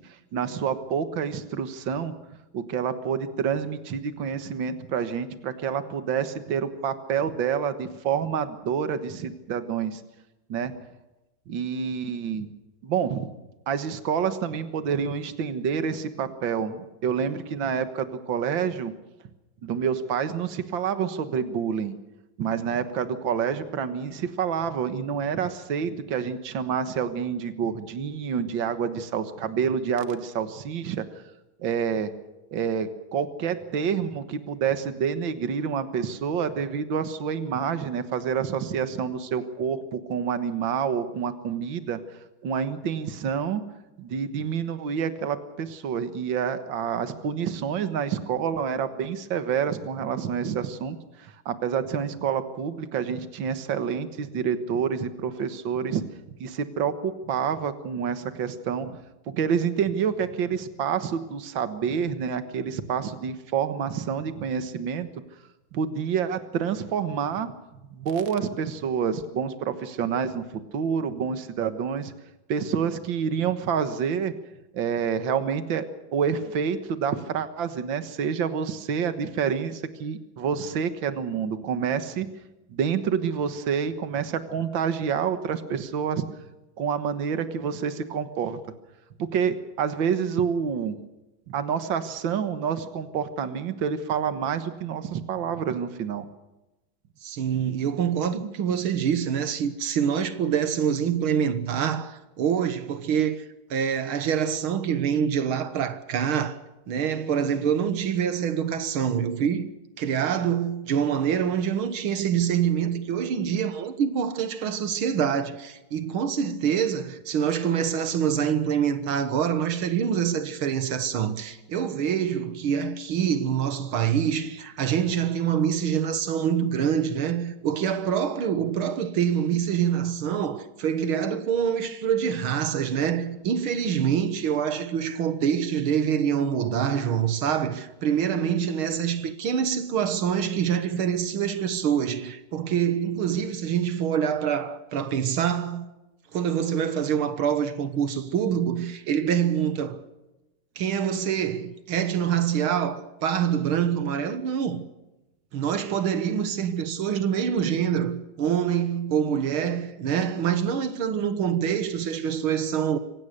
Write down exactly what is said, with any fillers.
na sua pouca instrução, o que ela pôde transmitir de conhecimento para a gente, para que ela pudesse ter o papel dela de formadora de cidadãos, né? E, bom, as escolas também poderiam estender esse papel. Eu lembro que na época do colégio, dos meus pais, não se falavam sobre bullying, mas na época do colégio, para mim, se falava, e não era aceito que a gente chamasse alguém de gordinho, de água de sal, cabelo de água de salsicha, é, é, qualquer termo que pudesse denegrir uma pessoa devido à sua imagem, né? Fazer associação do seu corpo com um animal ou com a comida, com a intenção de diminuir aquela pessoa. E a, a, as punições na escola eram bem severas com relação a esse assunto. Apesar de ser uma escola pública, a gente tinha excelentes diretores e professores que se preocupavam com essa questão, porque eles entendiam que aquele espaço do saber, né, aquele espaço de formação de conhecimento, podia transformar boas pessoas, bons profissionais no futuro, bons cidadãos, pessoas que iriam fazer é, realmente o efeito da frase, né? Seja você a diferença que você quer no mundo. Comece dentro de você e comece a contagiar outras pessoas com a maneira que você se comporta. Porque, às vezes, o, a nossa ação, o nosso comportamento, ele fala mais do que nossas palavras no final. Sim, eu concordo com o que você disse, né? Se, se nós pudéssemos implementar hoje, porque é, a geração que vem de lá para cá, né? Por exemplo, eu não tive essa educação, eu fui criado de uma maneira onde eu não tinha esse discernimento que hoje em dia é muito importante para a sociedade. E com certeza, se nós começássemos a implementar agora, nós teríamos essa diferenciação. Eu vejo que aqui no nosso país, a gente já tem uma miscigenação muito grande, né? Porque a próprio, o próprio termo miscigenação foi criado com uma mistura de raças, né? Infelizmente, eu acho que os contextos deveriam mudar, João, sabe? Primeiramente nessas pequenas situações que já diferenciam as pessoas. Porque, inclusive, se a gente for olhar para pensar, quando você vai fazer uma prova de concurso público, ele pergunta: quem é você? Étnico-racial? Pardo, branco, amarelo? Não. Nós poderíamos ser pessoas do mesmo gênero, homem ou mulher, né? Mas não entrando num contexto se as pessoas são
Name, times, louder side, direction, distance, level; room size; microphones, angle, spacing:
voice 1, 0.3-2.1 2.5-10.0 10.5-10.7 11.5-12.5 12.8-13.3 13.7-18.9 19.6-21.9 22.4-31.0 31.6-32.1 32.5-42.0 42.4-43.6 44.0-56.0 56.4-59.0 59.3-65.1 65.7-67.5 67.9-72.1 72.5-74.3 74.7-75.9 76.1-82.3 82.7-86.3 86.8-88.6 89.2-91.0 91.5-96.3, right 7 dB, 70° right, 2.1 m, -28 dB
voice 2, 97.2-106.6 106.9-109.7 110.0-145.9 146.3-150.0 150.8-154.8 155.5-163.0, right 8 dB, 90° right, 2.2 m, -25 dB
25.5 x 18.0 x 6.7 m
omnidirectional pair, 2.2 m